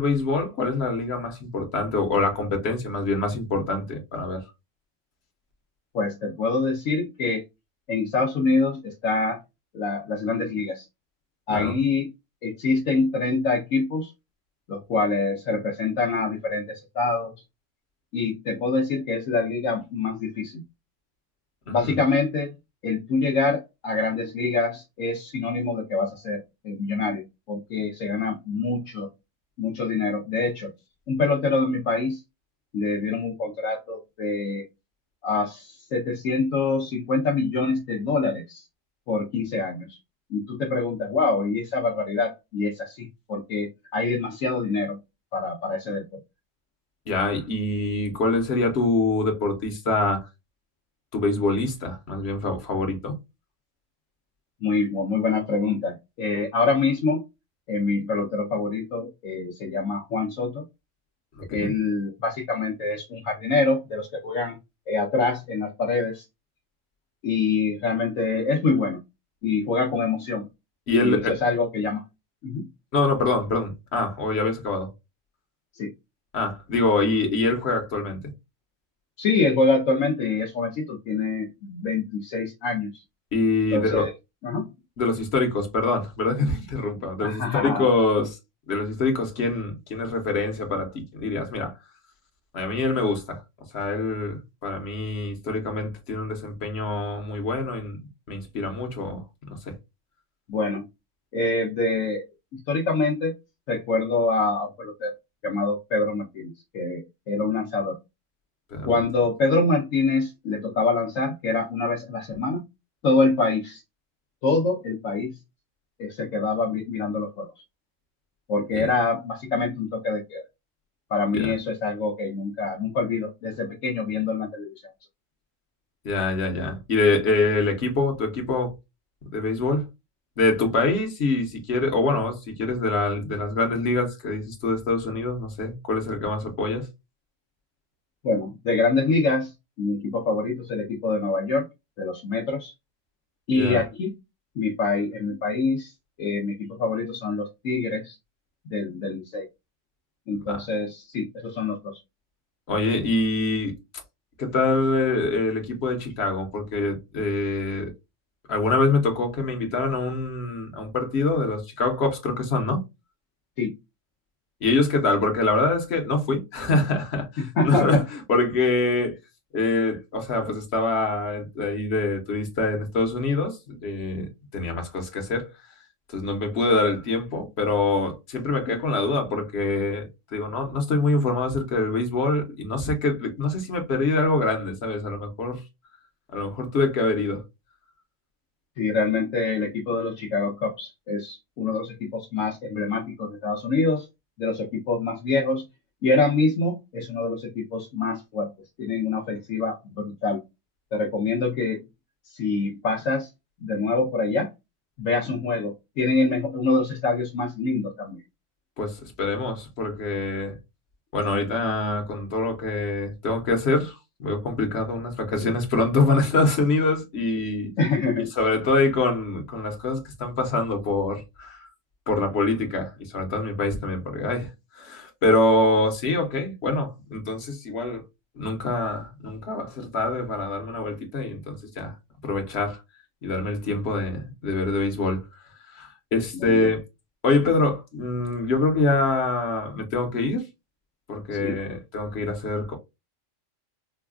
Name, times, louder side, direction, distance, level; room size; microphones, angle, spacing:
voice 1, 0.0-4.4 11.5-11.7 21.7-22.0 47.1-50.3 51.1-53.2 61.4-61.7 70.9-71.3 72.9-74.9 76.3-78.2 83.3-84.1 85.0-88.4 88.7-91.7 92.5-93.4 93.7-99.7 108.7-108.9 118.7-118.9 121.3-121.5 126.0-128.7 129.3-129.8 130.4-136.9 143.5-143.8 150.5-150.6 152.7-153.8 154.4-157.9 158.5-162.8 164.6-169.2 169.5-175.5 176.1-185.6 186.3-187.4 208.8-210.6 211.1-217.7 218.4-221.7 222.1-224.5 224.7-228.0 228.4-231.9 232.2-232.8 233.2-235.4 235.7-236.8 237.2-240.5 241.1-242.7, left 3 dB, 60° left, 1.2 m, -25 dB
voice 2, 5.9-7.4 7.9-9.4 9.7-10.9 11.5-12.1 12.4-14.1 14.7-17.3 18.1-20.6 21.7-22.5 22.8-29.1 29.6-30.7 31.1-32.2 32.7-34.6 35.2-38.6 39.1-40.0 40.3-45.0 45.3-46.2 54.6-57.2 57.7-60.6 61.5-64.6 64.9-66.3 67.2-69.0 69.4-70.5 71.0-72.0 72.4-72.7 75.7-75.9 79.2-83.0 83.7-84.1 84.4-84.7 87.2-87.9 100.5-100.9 101.3-102.2 102.5-103.3 103.7-105.1 105.4-108.0 108.9-112.6 113.0-113.8 114.4-115.4 116.0-117.5 118.5-120.4 121.1-124.7 138.2-139.5 139.8-141.7 142.0-142.7 143.5-144.2 144.6-145.9 146.2-148.2 148.7-149.5 150.3-152.0 163.6-163.8 167.4-168.0 188.8-194.1 194.4-195.6 196.0-198.5 198.8-200.4 200.9-201.9 202.3-203.3 203.6-204.5 205.0-208.2 215.4-215.5 217.8-218.3 236.3-236.7 241.3-241.6, left 3 dB, 90° left, 1.1 m, -25 dB
4.8 x 2.3 x 2.3 m
omnidirectional pair, 1.3 m